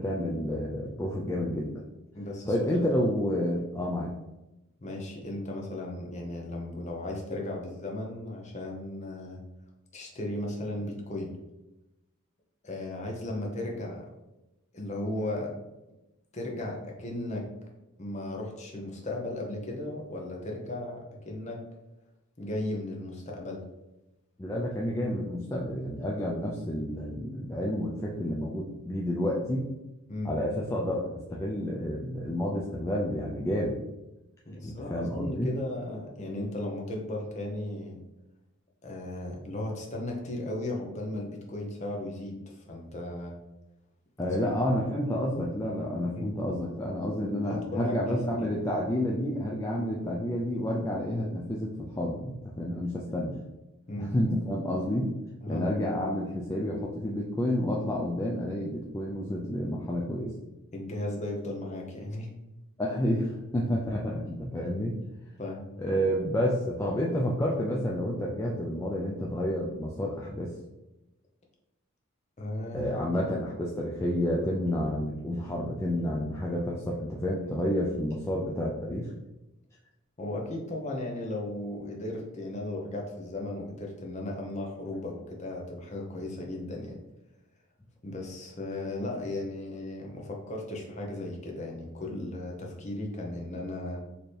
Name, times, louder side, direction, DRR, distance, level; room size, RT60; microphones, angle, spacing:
voice 1, 0.0-1.7 2.5-4.2 24.4-29.7 30.2-33.8 34.6-35.5 44.2-53.4 54.0-55.1 55.5-60.3 62.8-65.0 65.8-70.5 72.7-79.1, equal, 15° left, -3 dB, 0.4 m, -30 dB
voice 2, 2.1-2.9 4.8-9.4 9.9-11.3 12.6-14.1 14.7-15.5 16.3-17.5 18.0-21.6 22.4-23.6 30.1-30.3 34.5-38.0 38.8-43.3 44.2-44.5 46.1-46.3 47.4-48.5 53.9-54.1 55.4-55.7 60.7-62.3 65.4-66.1 72.4-73.3 80.2-87.0 88.0-94.0, left 1 dB, 35° left, 0 dB, 0.7 m, -36 dB
4.3 x 2.8 x 3.2 m, 0.98 s
head